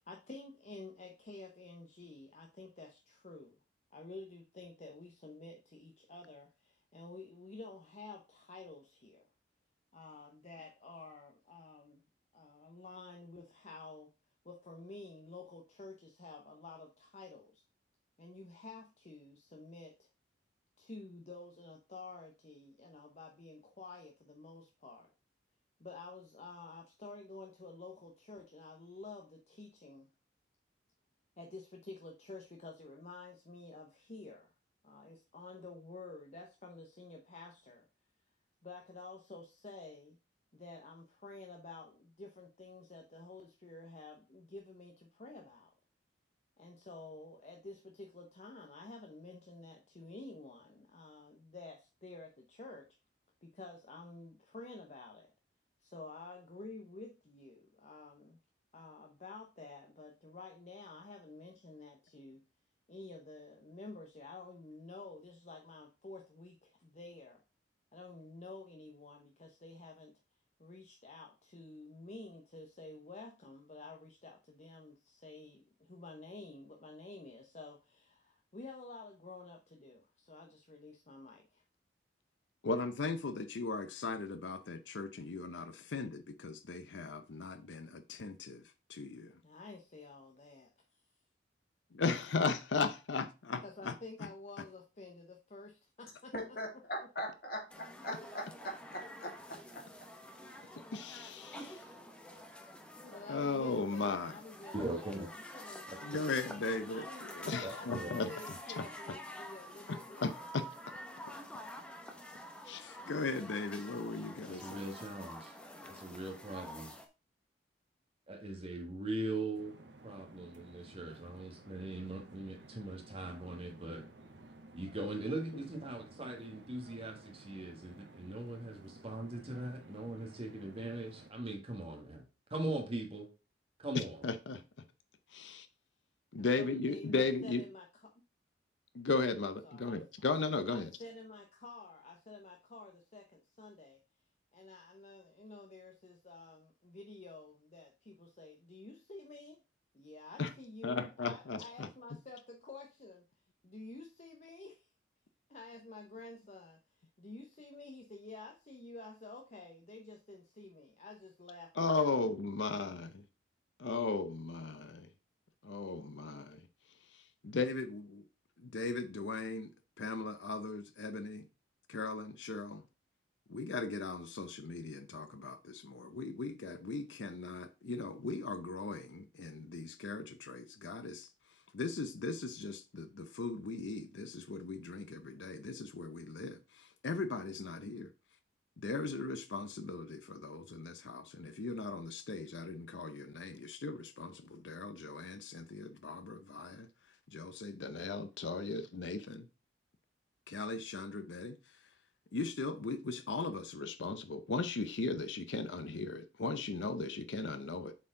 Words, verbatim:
I think in at K F N G, I think that's true. I really do think that we submit to each other, and we, we don't have titles here uh, that are um, uh, aligned with how, well, for me, local churches have a lot of titles, and you have to submit to those in authority, you know, by being quiet for the most part. But I was, uh, I've started going to a local church, and I love the teaching at this particular church because it reminds me of here. Uh, it's on the Word. That's from the senior pastor. But I could also say that I'm praying about different things that the Holy Spirit have given me to pray about. And so at this particular time, I haven't mentioned that to anyone uh, that's there at the church because I'm praying about it. So I agree with you um, uh, about that. But right now, I haven't mentioned that to any of the members here. I don't even know. This is like my fourth week there. I don't know anyone because they haven't reached out to me to say welcome, but I reached out to them to say who my name, what my name is. So we have a lot of growing up to do. So I just released my mic. Well, I'm thankful that you are excited about that church and you are not offended because they have not been attentive to you. I didn't say all that. Because I think I was offended the first time. Oh, my. Go ahead, David. Go ahead, David. What were you guys? It's a real challenge. It's a real problem. That is a real problem in the church. I don't spend too much time on it, but you go and look at how excited, enthusiastic she is, and, and no one has responded to that. No one has taken advantage. I mean, come on, man. Come on, people. Come on. David, you, David, you. Go ahead, mother. Go ahead. Go. No, no. Go ahead. I said in my car. I said in my car the second Sunday, and I know, you know, there's this um, video that people say, "Do you see me?" Yeah, I see you. I, I asked myself the question, "Do you see me?" I asked my grandson, "Do you see me?" He said, "Yeah, I see you." I said, "Okay, they just didn't see me." I just laughed. Oh my! Oh my! Oh my! David, David, Dwayne, Pamela, others, Ebony, Carolyn, Cheryl, we got to get out on social media and talk about this more. We we got we cannot, you know, we are growing in these character traits. God is this is this is just the, the food we eat. This is what we drink every day. This is where we live. Everybody's not here. There is a responsibility for those in this house. And if you're not on the stage, I didn't call your name, you're still responsible. Daryl, Joanne, Cynthia, Barbara, Via, Jose, Danelle, Toya, Nathan, Kelly, Chandra, Betty. You still, we, we, all of us are responsible. Once you hear this, you can't unhear it. Once you know this, you can't unknow it.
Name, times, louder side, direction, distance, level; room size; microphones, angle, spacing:
voice 1, 0.1-3.6 3.9-9.3 9.9-12.0 12.3-14.1 14.4-17.6 18.2-20.1 20.8-25.1 25.8-30.1 31.4-34.5 34.8-37.9 38.6-40.2 40.5-45.7 46.6-52.9 53.4-55.3 55.8-58.4 58.7-62.4 62.9-67.4 67.9-70.1 70.6-81.6 89.4-91.0 93.6-96.3 103.1-106.4 106.9-110.5 136.4-137.8 139.6-140.0 140.7-144.0 144.5-149.6 149.9-153.2 153.6-154.9 155.5-162.1, left 3 dB, 40° left, 0.8 m, -51 dB
voice 2, 82.6-88.6 88.9-89.4 91.9-93.9 94.2-94.3 100.8-101.9 103.0-104.3 106.0-109.1 109.9-110.6 112.6-114.8 133.9-134.6 135.3-135.7 136.3-137.6 138.9-140.9 150.4-150.5 150.8-151.9 161.8-163.2 163.8-165.1 165.6-166.7 167.1-168.2 168.6-169.7 170.0-171.5 171.9-172.8 173.5-181.3 181.7-188.1 188.8-199.5 200.5-201.8 202.3-207.9, left 3 dB, 85° left, 0.6 m, -37 dB
voice 3, 96.3-97.6 98.0-99.3, equal, 55° left, 2.4 m, -40 dB
sound 1, 97.7-117.1, left 1 dB, 5° left, 0.9 m, -49 dB
voice 4, 104.7-105.3 105.9-106.0 107.6-108.2 114.5-115.5 115.8-116.9 118.3-119.7 120.0-124.0 124.7-132.2 132.5-133.3 133.8-134.2, right 2 dB, 30° right, 1.6 m, -40 dB
sound 2, 119.6-131.3, right 2 dB, 75° right, 1.0 m, -56 dB
7.2 x 4.5 x 3.7 m
head